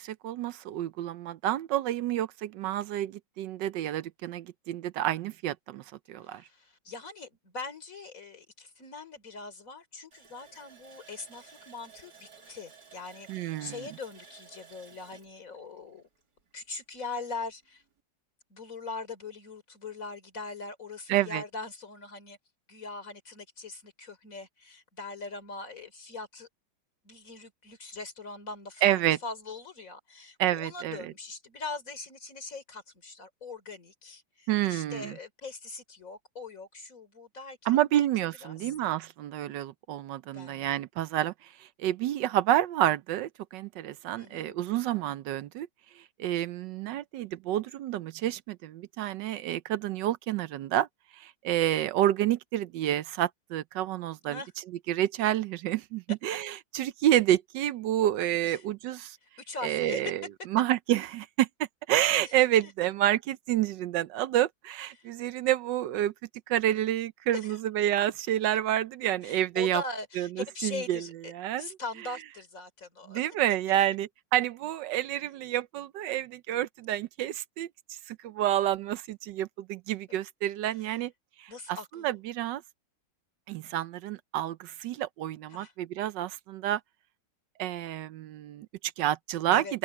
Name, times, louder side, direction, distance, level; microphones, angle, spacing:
voice 1, 0.0-6.4 13.3-13.9 21.1-21.4 28.8-29.2 30.4-31.1 34.5-35.2 37.7-45.7 46.2-50.9 51.2-54.4 54.9-59.2 59.6-60.2 60.5-61.5 61.9-66.1 66.5-69.8 70.2-71.0 71.3-71.7 73.1-77.7 78.1-81.1 81.4-82.6 83.5-86.8 87.6-89.8, right 12 dB, 70° right, 1.1 m, -29 dB
voice 2, 6.3-16.1 16.5-17.8 18.5-22.4 22.7-26.5 27.0-38.1 38.4-38.7 40.3-40.8 44.1-44.6 54.3-54.5 58.4-58.6 59.5-60.0 62.2-62.9 65.0-65.1 67.3-67.6 69.2-73.2 73.5-73.8 81.5-82.2 85.5-85.7 89.5-89.7, left 3 dB, 40° left, 3.7 m, -41 dB
Water tap faucet, 10.1-16.6 16.9-17.0 17.5-17.6, right 5 dB, 50° right, 3.0 m, -54 dB
omnidirectional pair, 2.3 m